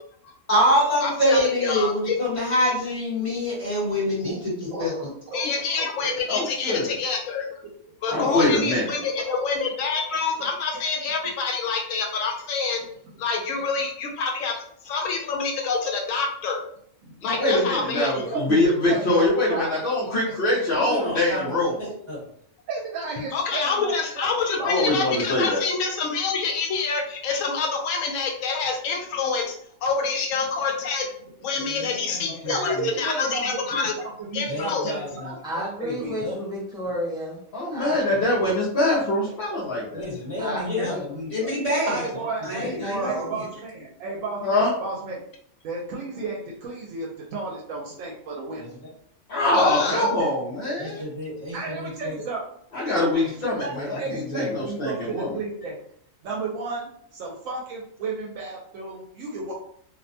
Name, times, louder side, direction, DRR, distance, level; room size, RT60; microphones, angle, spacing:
voice 1, 0.5-4.4 4.8-4.9 40.7-40.9 41.3-42.0 42.4-43.3, equal, 25° left, -7 dB, 1.1 m, -23 dB
voice 2, 1.0-2.2 5.3-7.5 8.0-12.8 13.2-14.6 14.8-16.6 17.2-18.1 23.3-29.6 29.8-31.1 31.4-33.9 34.3-34.9 49.5-50.1 50.7-50.8, left 4 dB, 80° left, 2 dB, 1.0 m, -27 dB
voice 3, 5.7-6.2 9.0-9.2 10.4-10.5 17.0-19.7 20.5-20.6 21.6-21.7 22.7-24.3 24.6-24.7 30.8-30.9 31.8-32.1 32.5-35.4 35.8-36.2 41.4-45.2 45.6-48.6 49.9-50.3 51.5-52.4 52.9-55.7 56.2-59.5, right 3 dB, 80° right, -2 dB, 0.9 m, -33 dB
voice 4, 6.3-6.9 8.1-8.8 17.2-21.7 24.6-25.6 37.5-40.0 44.4-44.7 49.3-51.0 52.7-55.3, left 2 dB, 55° left, -8 dB, 0.8 m, -23 dB
voice 5, 8.1-8.4 20.9-21.5 21.8-22.2 31.6-32.9 34.5-36.4 38.3-38.4 39.9-41.3 42.6-42.7 48.5-48.8 50.8-52.2 53.2-53.3 53.7-54.5, left 1 dB, 20° right, -6 dB, 1.1 m, -35 dB
voice 6, 35.4-37.4 37.7-38.4 40.4-41.1 42.6-43.3, equal, 5° right, -5 dB, 0.4 m, -32 dB
2.6 x 2.1 x 2.6 m, 0.64 s
omnidirectional pair, 1.4 m